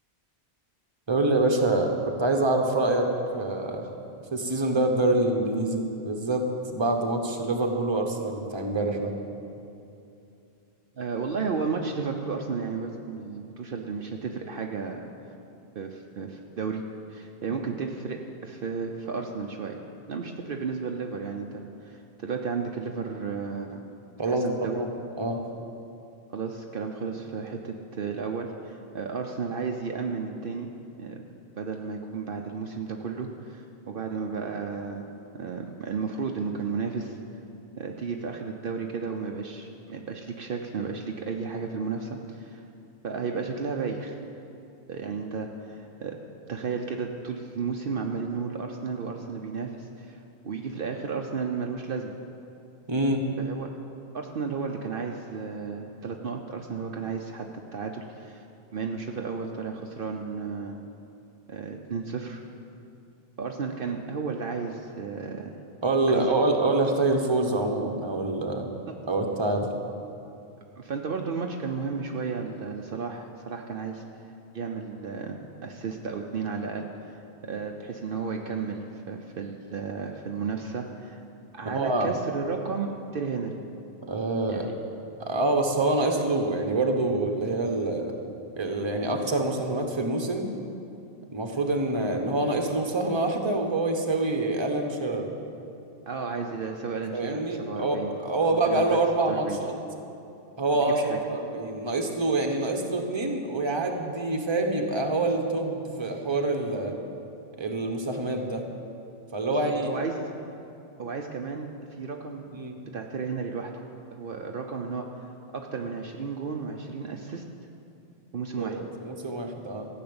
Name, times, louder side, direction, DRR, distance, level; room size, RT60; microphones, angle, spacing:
voice 1, 1.1-3.9 4.3-9.1 17.5-17.6 24.2-24.9 25.2-25.4 52.9-53.2 65.8-68.7 69.1-69.7 81.7-82.1 84.0-84.7 85.2-88.2 88.6-90.5 91.3-95.3 97.1-98.0 98.2-99.7 100.6-107.0 107.6-108.6 109.3-109.9 112.5-112.8 118.6-119.9, right 2 dB, 25° right, 3 dB, 1.1 m, -26 dB
voice 2, 11.0-15.0 15.7-16.8 17.1-19.8 20.1-23.8 24.2-24.8 26.3-30.7 31.0-31.2 31.6-35.0 35.4-37.2 37.8-42.6 43.0-44.2 44.9-46.2 46.5-52.1 53.4-53.8 54.1-58.4 58.7-60.8 61.5-62.4 63.4-65.5 66.1-66.4 70.8-74.0 74.5-77.2 77.5-81.2 81.5-83.6 84.5-84.7 96.1-98.1 98.5-99.0 99.3-99.6 101.0-101.2 109.4-110.2 111.0-111.7 112.0-112.4 112.9-113.8 114.1-115.1 115.5-117.4 118.3-118.8, right 5 dB, 60° right, 2 dB, 0.9 m, -33 dB
14.5 x 6.7 x 8.7 m, 2.7 s
omnidirectional pair, 1.1 m